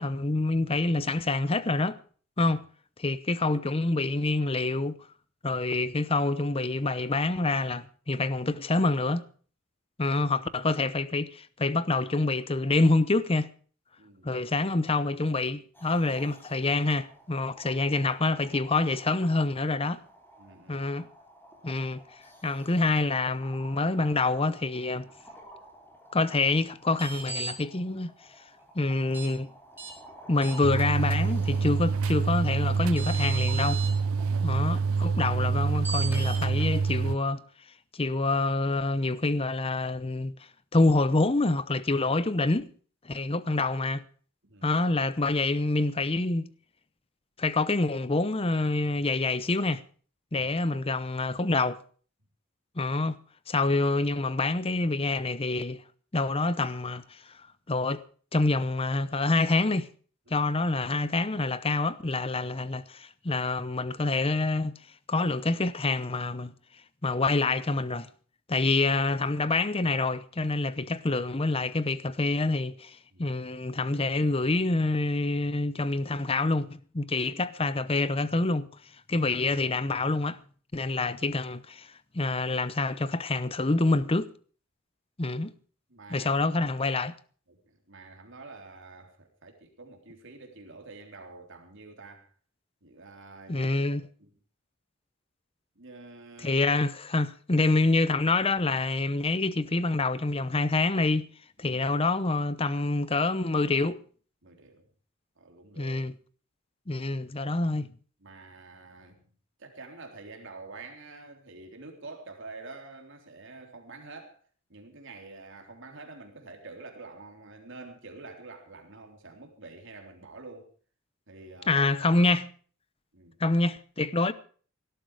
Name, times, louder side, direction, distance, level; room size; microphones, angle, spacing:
voice 1, 0.0-2.0 2.4-2.6 3.0-5.0 5.4-9.2 10.0-13.5 14.2-20.0 20.7-21.1 21.6-22.0 22.4-25.1 26.1-28.1 28.7-29.5 30.3-33.8 34.4-37.4 37.9-40.3 40.7-42.7 43.0-44.0 44.6-46.5 47.4-49.8 50.3-51.8 52.8-53.2 53.5-55.8 56.1-57.2 57.7-58.0 58.3-59.9 60.3-64.7 65.1-66.5 67.0-68.1 68.5-78.7 79.1-80.4 80.7-81.9 82.1-84.3 85.2-85.5 86.1-87.1 93.5-94.0 96.4-101.3 101.6-104.0 105.8-106.1 106.9-107.9 121.7-122.5 123.4-124.3, left 2 dB, 25° left, 0.8 m, -26 dB
voice 2, 14.0-14.4 17.4-17.5 20.4-20.9 34.1-34.5 44.4-44.8 50.4-50.5 60.3-60.5 68.6-68.7 73.1-73.3 85.9-86.3 87.5-92.3 92.8-94.3 95.7-96.6 101.6-101.8 104.4-104.9 105.4-106.0 108.2-109.3 109.6-114.4 114.7-120.7 121.3-121.8 123.1-123.4, right 3 dB, 60° right, 3.6 m, -47 dB
sound 1, 15.7-34.4, right 1 dB, 10° left, 3.4 m, -53 dB
sound 2, 26.9-27.5 29.1-29.3 29.8-29.9 30.4-30.8 32.5-32.6 32.9-33.9 35.8-36.4, right 5 dB, 10° right, 4.9 m, -36 dB
sound 3, 30.6-37.2, right 5 dB, 80° right, 0.6 m, -26 dB
18.5 x 12.5 x 4.9 m
head